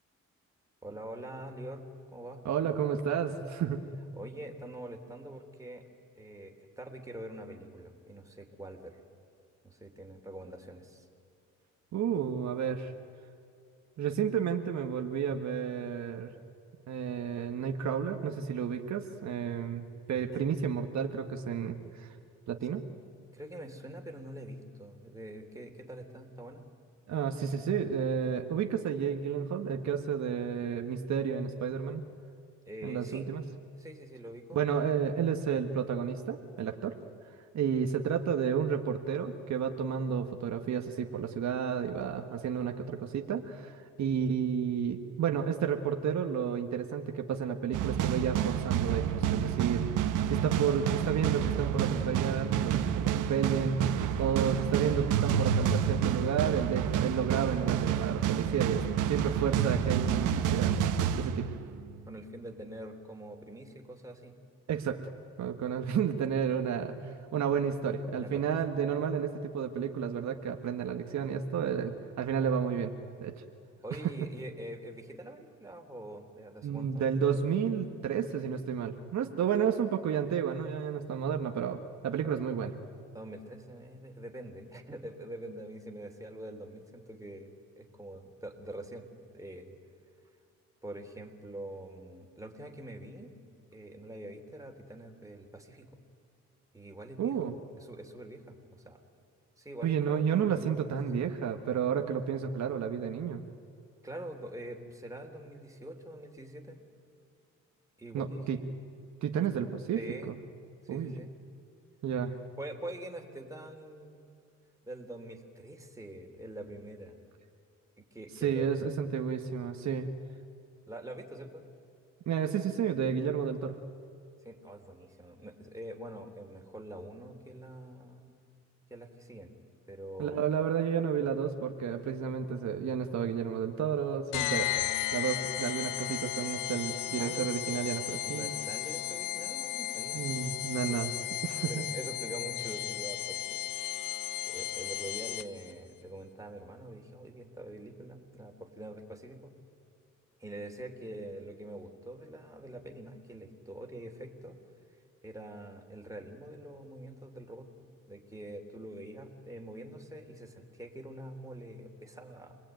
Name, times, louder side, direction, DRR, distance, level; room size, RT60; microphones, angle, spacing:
voice 1, 0.8-2.4 4.1-5.9 6.2-9.0 9.6-11.1 20.1-20.4 23.3-26.6 32.7-33.3 33.8-34.6 62.1-64.4 68.2-68.6 73.8-77.1 83.1-89.1 89.3-89.8 90.8-93.3 93.7-96.0 96.7-98.6 98.8-99.0 99.6-101.3 104.0-106.8 108.0-108.4 110.0-110.3 110.8-111.3 112.6-114.3 114.8-117.2 118.0-118.7 120.9-121.6 124.4-128.3 128.9-129.5 129.9-130.4 137.2-137.5 138.2-140.2 140.8-141.0 141.6-143.6 143.9-144.0 144.4-149.5 150.4-154.6 155.2-157.7 158.1-162.5, right 1 dB, 10° right, 3 dB, 3.4 m, -45 dB
voice 2, 2.4-3.9 11.9-12.9 14.0-16.3 16.9-22.1 22.5-22.8 27.1-32.0 32.8-33.4 34.5-36.9 37.5-49.8 50.3-58.8 59.1-61.5 64.7-65.0 65.4-72.9 73.2-73.3 73.9-74.1 76.6-82.7 97.2-97.5 99.8-103.4 108.1-108.6 109.2-110.0 110.3-110.4 110.9-111.1 112.0-112.4 118.4-120.1 122.3-123.8 130.2-134.7 135.1-138.5 140.1-141.1 141.4-141.8, right 7 dB, 65° right, 4 dB, 1.6 m, -31 dB
sound 1, 47.7-61.9, right 9 dB, 90° right, 1.3 m, -29 dB
sound 2, 134.3-145.7, left 14 dB, 90° left, 0.8 m, -35 dB
27.5 x 20.0 x 9.2 m, 2.5 s
cardioid pair, 90°, 30 cm